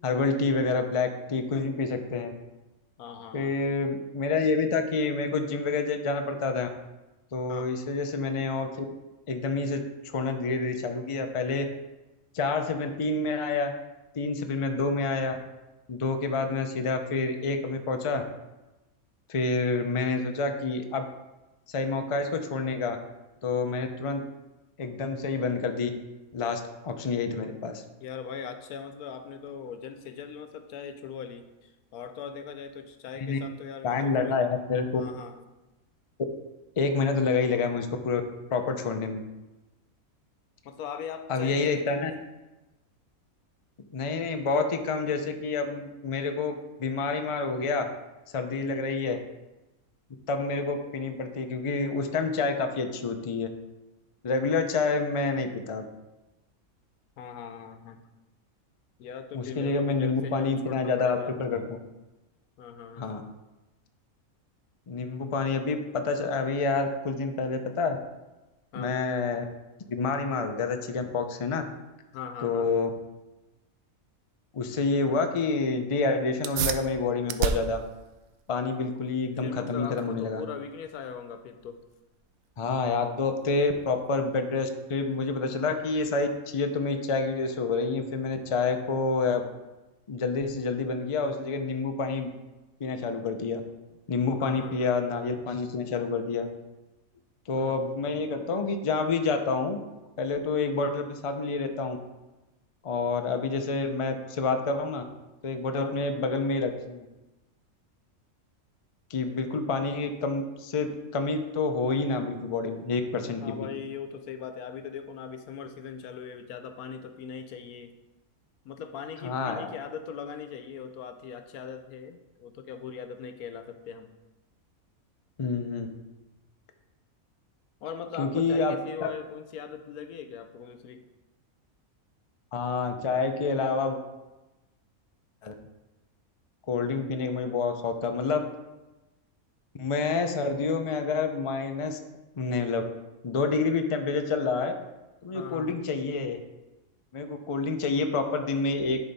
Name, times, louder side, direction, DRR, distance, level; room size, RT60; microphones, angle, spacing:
voice 1, 0.0-2.3 3.3-6.7 7.3-8.8 9.3-9.8 10.1-11.7 12.3-13.7 14.1-15.4 15.9-18.2 19.3-21.0 21.7-23.0 23.4-24.2 24.8-25.9 26.3-27.8 33.2-33.4 33.8-35.0 36.8-38.2 38.5-39.2 41.3-42.1 43.9-47.9 48.3-49.2 50.3-53.5 54.2-55.9 59.3-61.6 63.0-63.2 64.9-68.0 68.7-69.4 69.9-71.6 72.4-72.9 74.5-77.8 78.5-80.4 82.6-89.4 90.1-92.3 92.8-93.6 94.1-96.5 97.5-99.8 100.2-102.0 102.8-105.0 105.4-107.1 109.1-113.5 119.2-119.8 125.4-125.9 128.2-128.7 129.0-129.1 132.5-134.0 135.4-135.5 136.7-138.4 139.8-142.0 142.4-142.8 143.2-144.7 145.2-146.4 147.1-149.0, left 4 dB, 40° left, 6 dB, 0.5 m, -28 dB
voice 2, 3.0-3.5 7.5-7.7 28.0-34.4 34.9-35.4 40.6-42.2 48.5-48.9 57.2-58.0 59.0-61.5 62.6-63.1 68.7-69.0 72.1-72.7 79.4-81.8 94.4-94.9 97.5-97.7 105.7-105.9 113.4-117.9 118.6-124.1 127.8-131.0 145.3-145.8, left 7 dB, 90° left, 8 dB, 1.2 m, -40 dB
sound 1, 76.3-86.4, right 7 dB, 75° right, 1.0 m, -37 dB
10.0 x 4.9 x 4.1 m, 1.0 s
omnidirectional pair, 1.5 m